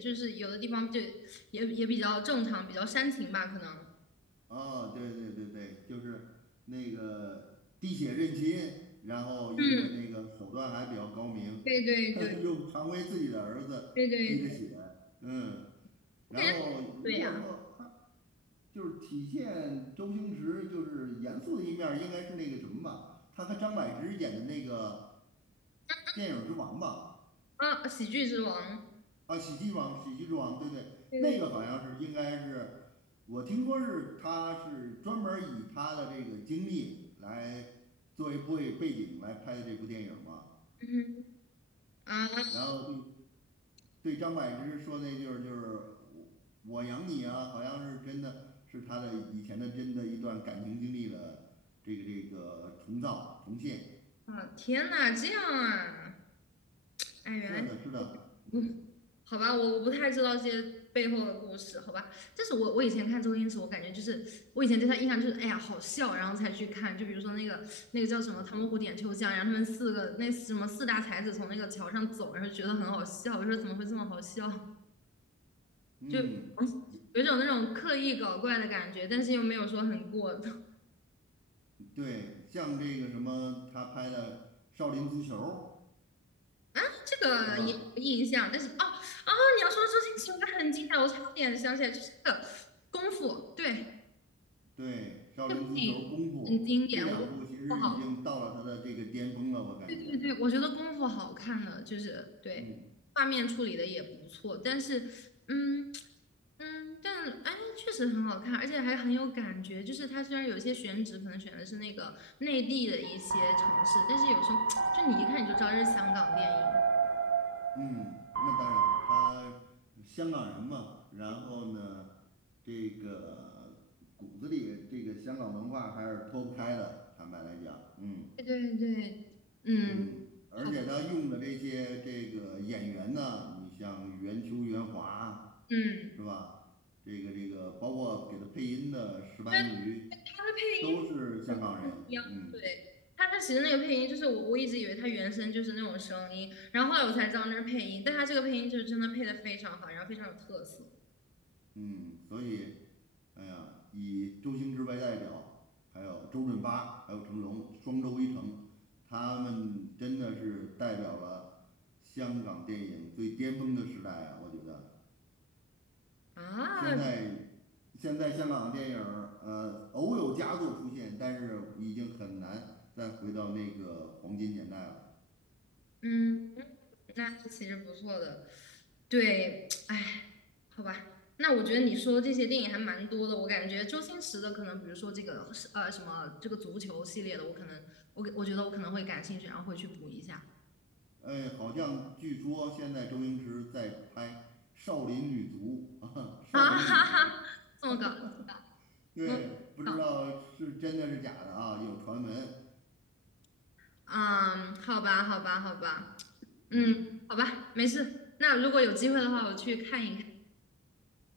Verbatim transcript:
就是有的地方就也也比较正常，比较煽情吧，可能。哦，对对对对，就是那个滴血认亲，然后用的嗯，那个手段还比较高明，对对对又旁为自己的儿子对对对，滴着血，嗯，然后如果对呀、说他就是体现周星驰就是严肃的一面儿，应该是那个什么吧，他和张柏芝演的那个电影之王吧。啊，喜剧之王，啊，喜剧王，喜剧之王，对对，对对那个好像是应该是，我听说是他是专门儿以他的这个经历来作为背背景来拍的这部电影嘛。嗯啊，然后对对张柏芝说那句儿就是我我养你啊，好像是真的是他的以前的真的一段感情经历的这个这个重造重现。啊，天呐，这样啊！哎，原来是的，是的，嗯，好吧，我我不太知道这些背后的故事，好吧。但是我我以前看周星驰，我感觉就是我以前对他印象就是，哎呀，好笑，然后才去看。就比如说那个那个叫什么《唐伯虎点秋香》，然后他们四个那什么四大才子从那个桥上走，然后觉得很好笑。我说怎么会这么好笑？就嗯，嗯有种那种刻意搞怪的感觉，但是又没有说很过的。对，像这个什么他拍的《少林足球》，啊，这个也有是吧？印象，但是哦哦，你要说周星驰有个很精彩，我差点想起来，就是那个功夫，对，对，少这部林足球、电影功很夫这经典，我两部其实已不好，经到了他的这个巅峰了，我感觉。对对对，我觉得功夫好看的，就是对嗯，画面处理的也不错，但是嗯嗯，但哎，确实很好看，而且还很有感觉。就是它虽然有一些选址可能选的是那个内地的一些城市，但是有时候就你一看你就知道这是香港电影。嗯，那当然，他香港人嘛，然后呢，这个骨子里这个香港文化还是脱不开的，坦白来讲，嗯对对对，嗯，嗯，而且他用的这些这个演员呢，你像袁秋、袁华，嗯，是吧？这个这个，包括给他配音的石对，斑鱼，他的配音。都是香港人，一样，嗯对，他他其实那个配音就是我我一直以为他原声就是那种声音，然后后来我才知道那是配音，但他这个配音就是真的配的非常好，然后非常有特色。嗯，所以，哎呀，以周星驰为代表，还有周润发，还有成龙，双周一成，他们真的是代表了香港电影最巅峰的时代啊！我觉得现啊，在现在香港的电影儿，呃，偶有佳作出现，但是已经很难再回到那个黄金年代了。嗯，那其实不错的。对，哎，好吧，那我觉得你说这些电影还蛮多的，我感觉周星驰的可能，比如说这个呃什么这个足球系列的，我可能我我觉得我可能会感兴趣，然后会去补一下。哎，好像据说现在周星驰在拍《少林女足》啊，啊《少林女足》。哈哈，这么搞，这么搞，这么对，不知搞。道是真的是假的啊，有传闻。嗯，好吧，好吧，好吧，嗯，嗯，好吧，没事。那如果有机会的话，我去看一看。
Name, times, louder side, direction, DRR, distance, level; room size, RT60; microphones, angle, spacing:
voice 1, 0.0-3.9 9.6-9.9 11.6-12.3 14.0-14.5 16.4-16.5 17.0-17.4 27.6-28.9 31.1-31.4 40.8-41.1 42.1-42.7 54.3-56.2 57.0-57.7 58.5-58.8 59.3-74.7 76.1-76.3 76.6-76.7 77.1-80.6 86.7-92.6 92.9-93.9 95.5-95.9 96.5-97.3 97.7-98.0 99.9-102.7 103.2-106.0 106.6-116.8 128.4-129.2 129.6-130.1 130.6-130.8 135.7-136.3 139.5-139.7 140.3-141.0 141.5-142.8 143.2-150.9 166.4-167.0 176.0-176.7 177.2-178.8 179.1-180.2 180.8-181.0 181.4-187.8 188.2-190.4 196.5-197.6 197.8-198.1 198.5-198.6 199.3-199.4 199.9-200.0 204.1-206.1 206.7-207.0 207.3-208.1 208.4-210.2, left 3 dB, 60° left, 7 dB, 3.0 m, -32 dB
voice 2, 4.5-6.3 6.7-7.5 7.8-11.6 12.1-13.9 14.3-15.0 15.2-15.6 16.3-17.9 18.7-25.0 26.2-27.1 29.3-32.8 33.3-37.7 38.2-40.5 42.5-43.1 44.0-46.3 46.6-51.4 51.8-53.9 57.4-58.1 58.5-58.7 76.0-76.5 81.8-84.4 84.7-85.7 87.5-87.8 94.8-96.6 96.9-100.2 102.5-102.9 117.7-119.6 120.0-122.1 122.6-123.8 124.2-128.3 129.9-130.2 130.5-135.5 136.2-136.5 137.1-140.1 140.8-142.6 151.7-152.8 153.4-155.5 155.9-158.6 159.1-161.5 162.0-164.9 166.7-167.4 167.9-175.0 191.2-194.4 194.7-197.0 197.9-198.5 199.2-202.6 206.7-207.0, right 2 dB, 45° right, 2 dB, 2.9 m, -38 dB
sound 1, 113.0-119.3, right 4 dB, 65° right, 1.6 m, -29 dB
26.5 x 20.0 x 9.6 m, 0.75 s
head